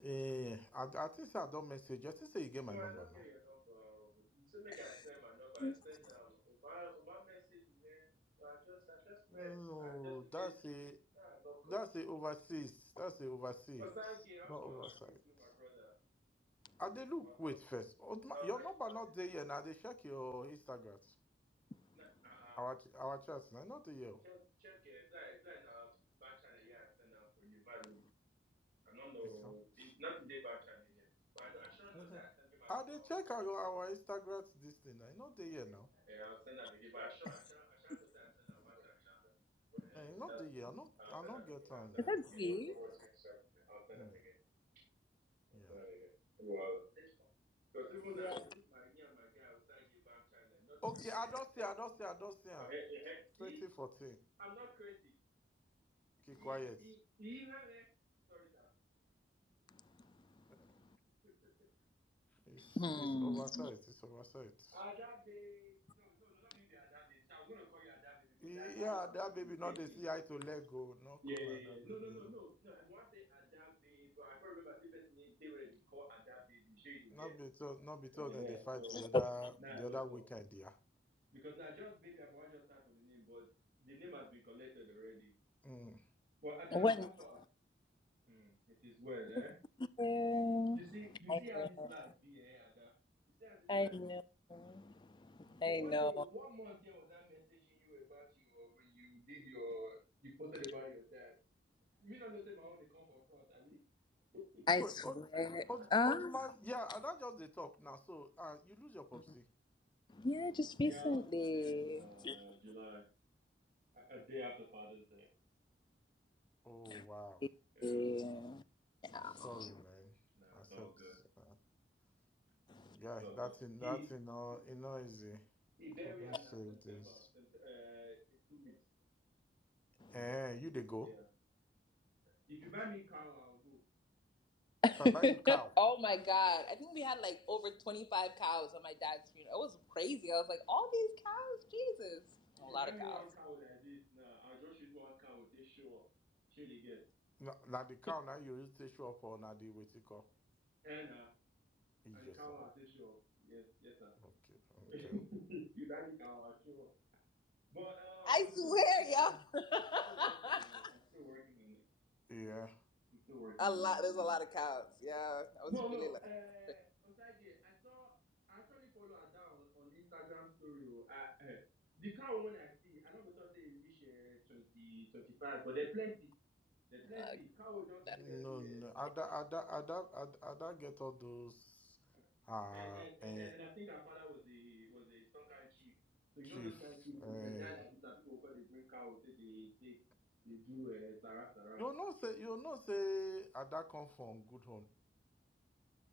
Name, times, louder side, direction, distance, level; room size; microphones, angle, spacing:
voice 1, 0.0-3.1 9.3-11.0 11.6-13.8 14.5-15.5 16.8-21.1 22.6-24.2 29.2-29.9 31.9-32.3 32.7-35.9 39.9-42.1 43.9-44.2 45.5-45.8 50.8-52.7 53.4-54.2 56.2-56.8 62.5-64.8 68.4-72.3 77.1-80.7 85.6-86.0 104.8-105.1 105.7-109.4 116.6-117.4 119.2-120.1 120.5-121.6 122.9-125.4 126.0-127.3 130.1-131.1 135.0-135.7 147.4-150.2 152.0-152.4 154.2-155.1 159.3-159.4 162.3-162.8 178.2-182.0 182.5-183.5 186.4-186.8 187.2-187.8 191.8-194.8, left 1 dB, 10° left, 0.9 m, -46 dB
voice 2, 2.6-8.1 8.4-9.5 9.8-10.5 11.1-11.8 13.8-15.9 17.2-17.5 18.3-18.9 21.9-22.6 24.2-25.9 26.2-28.0 28.8-31.1 31.3-33.1 35.4-35.8 36.1-39.2 39.7-40.4 41.0-44.3 45.7-46.1 46.4-47.0 47.7-50.8 51.3-51.4 52.6-53.6 54.4-55.1 56.3-56.5 56.8-57.9 58.3-58.7 64.7-70.0 71.2-77.3 78.1-79.0 79.6-80.2 81.3-83.4 83.8-85.3 86.4-87.4 88.3-88.5 88.8-89.5 90.7-92.9 93.4-93.9 95.4-100.0 100.2-101.3 102.0-103.8 104.3-104.6 110.8-113.0 113.9-115.3 117.7-118.0 120.4-121.1 123.2-123.5 123.8-124.0 125.8-128.2 128.5-128.7 131.0-131.2 132.5-133.8 136.3-136.7 142.6-146.0 146.5-147.0 150.8-151.3 152.1-153.1 153.4-154.1 154.9-156.9 157.7-159.1 159.8-161.8 163.3-164.0 165.7-168.1 168.5-171.6 172.0-176.3 176.9-178.8 182.7-185.9 186.3-189.9 190.4-191.8, equal, 50° right, 3.2 m, -52 dB
voice 3, 42.1-42.7 48.1-48.4 62.8-63.7 78.9-79.2 86.7-87.1 90.0-90.8 91.3-91.9 93.7-94.2 94.5-94.9 95.6-96.2 104.7-104.8 105.3-106.3 109.1-109.2 110.1-112.4 116.9-117.1 117.8-118.6 119.0-119.7 122.7-122.8 134.8-139.2 139.4-142.2 142.6-143.2 158.3-160.9 163.6-165.7 177.2-177.4, left 3 dB, 25° left, 0.4 m, -36 dB
12.0 x 12.0 x 2.6 m
head